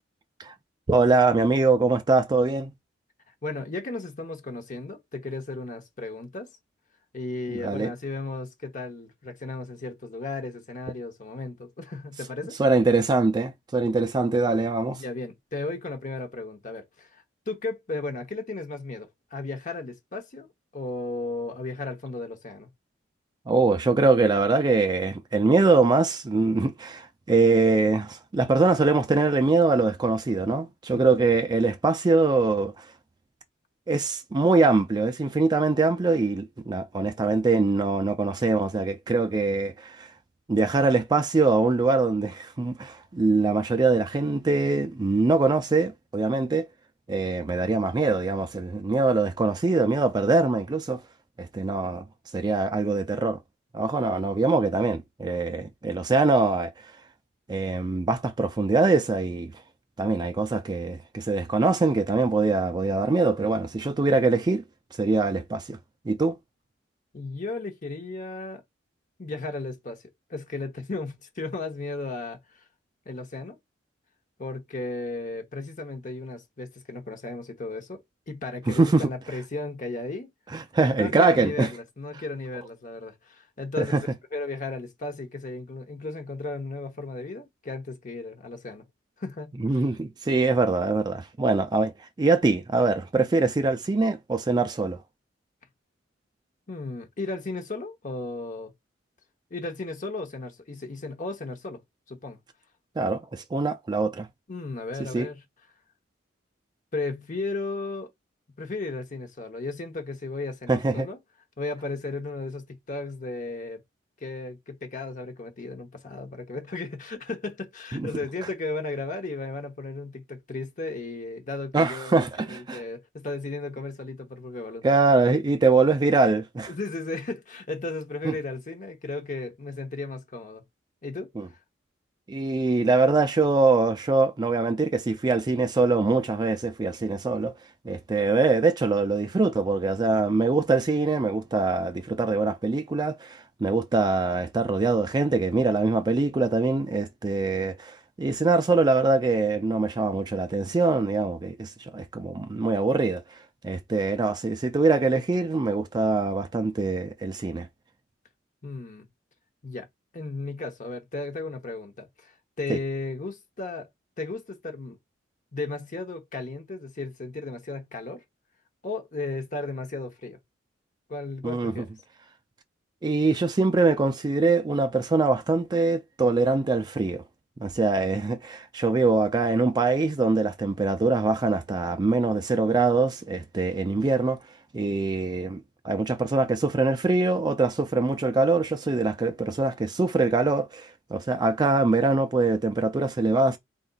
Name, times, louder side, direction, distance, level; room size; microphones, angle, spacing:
voice 1, 0.9-2.7 7.5-7.9 12.6-15.0 23.5-32.9 33.9-40.1 40.5-46.7 47.1-51.0 51.4-52.1 52.3-53.4 53.7-56.7 57.5-59.5 60.0-64.6 65.0-65.8 66.1-66.3 78.7-79.1 80.5-81.7 83.8-84.0 89.6-91.9 92.2-95.0 103.0-104.3 105.1-105.3 110.7-111.1 117.9-118.1 121.7-122.8 124.8-126.7 128.2-128.3 131.4-131.5 132.3-137.5 137.8-157.7 162.7-162.8 171.4-171.8 173.0-177.2 177.6-184.4 184.7-193.6, right 3 dB, 20° right, 0.3 m, -23 dB
voice 2, 3.4-6.5 7.1-12.6 14.9-20.5 20.7-22.7 30.9-31.1 67.1-68.6 69.2-70.0 70.3-72.4 73.1-73.6 74.4-80.3 81.0-83.9 84.3-88.8 89.2-89.8 96.7-98.7 99.5-101.8 102.1-102.4 104.5-105.4 106.9-108.1 108.6-111.2 111.6-113.8 114.2-125.0 126.7-130.6 131.0-131.3 158.6-159.1 159.6-159.9 160.1-163.9 164.2-165.0 165.5-168.2 168.8-170.4 171.1-171.9, left 3 dB, 40° left, 0.9 m, -35 dB
3.9 x 3.8 x 2.3 m
head